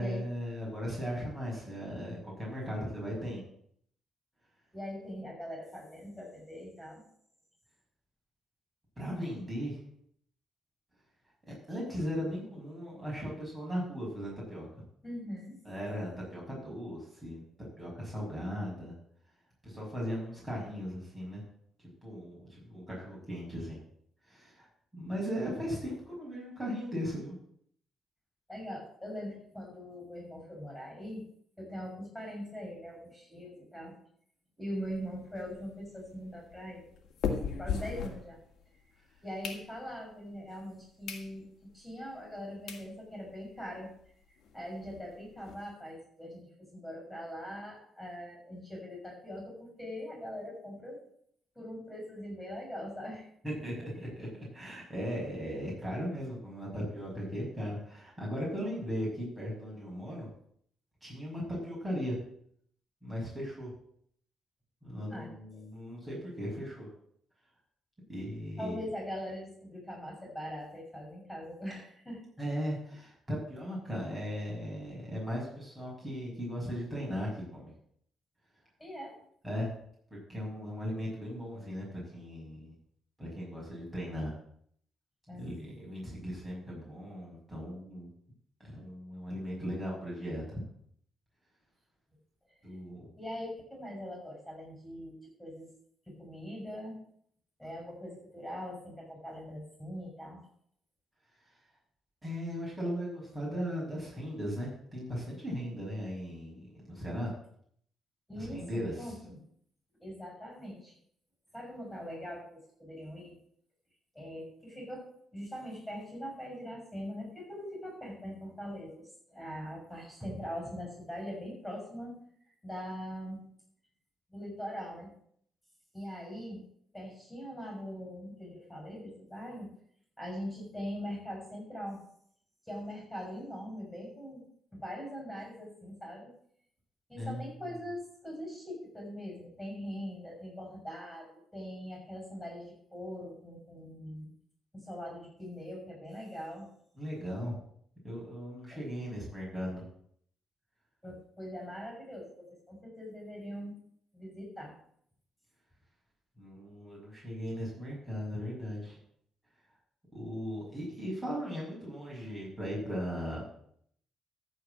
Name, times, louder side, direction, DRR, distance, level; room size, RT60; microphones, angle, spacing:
voice 1, 0.0-3.4 9.0-9.8 11.5-14.7 15.6-17.4 17.8-18.9 19.6-21.4 22.0-23.8 24.3-24.7 24.9-27.4 53.4-60.3 61.0-62.2 63.0-63.7 64.8-66.9 68.1-68.8 72.4-77.6 79.4-79.7 80.1-82.7 83.2-84.3 85.4-88.1 88.6-90.6 92.6-93.1 102.2-107.3 108.3-109.1 137.1-137.4 147.0-147.6 148.0-149.9 156.4-159.0 160.1-163.5, equal, 15° right, -4 dB, 5.7 m, -37 dB
voice 2, 4.7-7.0 15.0-15.6 28.5-31.2 31.6-33.9 34.6-36.9 37.6-38.4 39.2-43.9 44.3-51.0 51.5-53.3 65.1-65.6 68.6-72.2 78.8-79.1 85.3-85.7 93.1-95.7 96.1-97.0 97.6-100.4 108.3-109.4 110.0-111.0 111.5-113.4 114.1-122.1 122.6-123.4 124.3-125.1 125.9-126.6 126.9-129.7 130.2-132.0 132.7-134.4 134.7-136.3 137.1-144.3 144.7-146.7 148.7-148.8 151.0-153.8 154.1-154.8, equal, 5° left, 0 dB, 6.4 m, -42 dB
sound 1, 34.8-38.8 39.2-40.1 40.6-40.7 41.0-41.3 41.7-41.8 42.4-42.5 42.7-42.9 43.3-43.4 43.6-43.7 44.0-44.1 44.4-45.5, left 6 dB, 75° left, 2.0 m, -38 dB
14.0 x 5.0 x 7.7 m, 0.66 s
cardioid pair, 100°, 0 cm